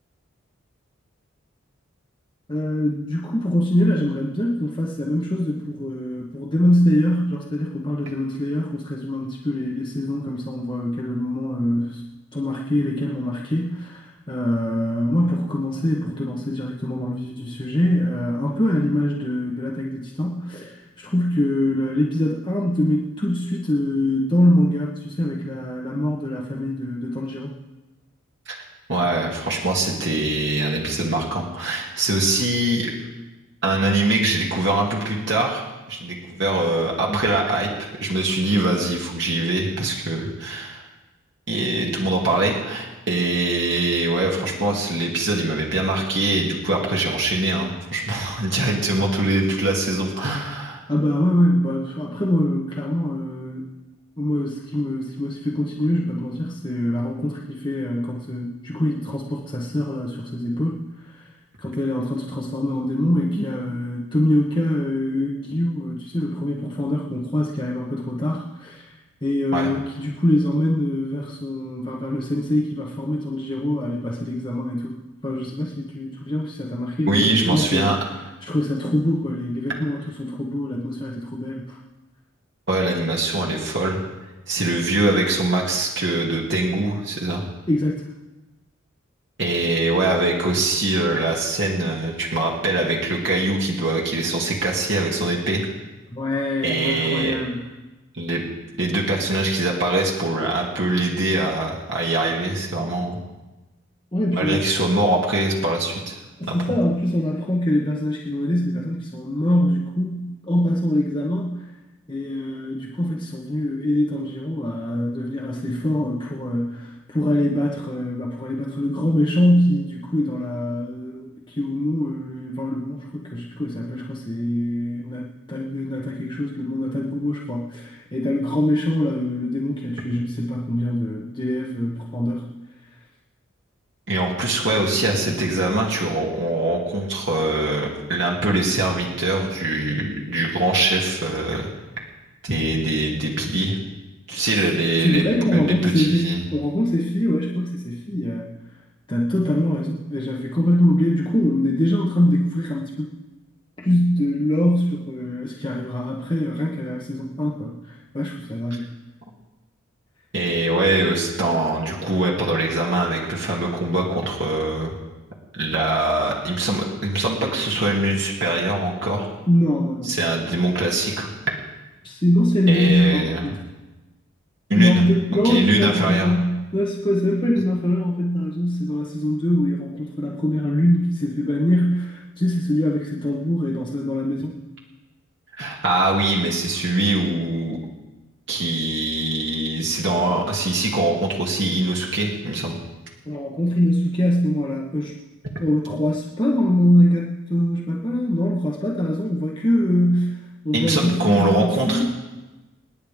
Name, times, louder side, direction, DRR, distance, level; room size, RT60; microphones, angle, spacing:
voice 1, 2.5-12.0 12.3-27.5 37.1-37.2 50.9-53.7 54.2-60.8 61.1-61.3 61.6-68.9 69.2-75.0 75.2-77.9 78.4-81.8 87.7-88.0 96.1-97.7 104.1-104.7 106.4-111.7 112.1-132.4 144.3-144.4 145.0-148.5 149.1-153.1 153.8-158.9 169.5-170.1 172.0-173.6 174.7-184.6 193.3-195.1 195.6-200.4 200.6-202.1, left 1 dB, 25° left, -2 dB, 1.1 m, -23 dB
voice 2, 28.9-32.9 33.6-40.8 41.5-50.8 69.5-69.7 77.1-78.0 82.7-84.0 84.5-87.4 89.4-95.7 96.6-97.3 98.2-98.4 98.8-103.2 104.3-106.6 134.1-141.7 142.4-143.8 144.3-145.2 145.5-146.4 160.3-164.9 165.5-169.3 170.1-171.3 172.7-173.6 174.7-175.0 175.3-176.3 185.6-187.8 188.5-192.7 200.7-202.0, right 2 dB, 60° right, -3 dB, 2.4 m, -23 dB
27.5 x 9.7 x 3.6 m, 1.1 s
head